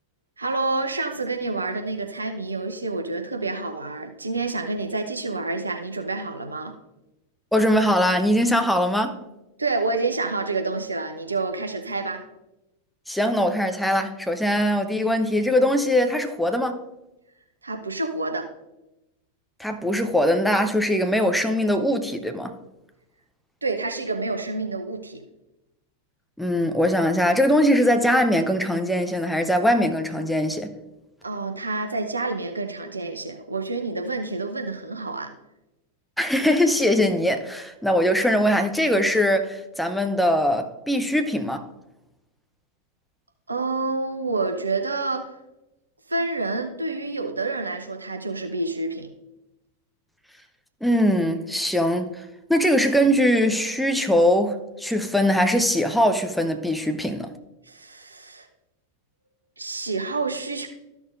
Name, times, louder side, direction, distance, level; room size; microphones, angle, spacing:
voice 1, 0.4-6.7 9.6-12.2 17.6-18.5 23.6-25.2 31.2-35.3 43.5-45.3 46.1-49.1 57.7-58.5 59.6-60.7, right 3 dB, 80° right, 0.8 m, -28 dB
voice 2, 7.5-9.2 13.1-16.8 19.6-22.5 26.4-30.7 36.2-41.7 50.8-57.3, equal, ahead, 0.7 m, -21 dB
13.5 x 6.3 x 2.5 m
figure-of-eight pair, 90°, 0 cm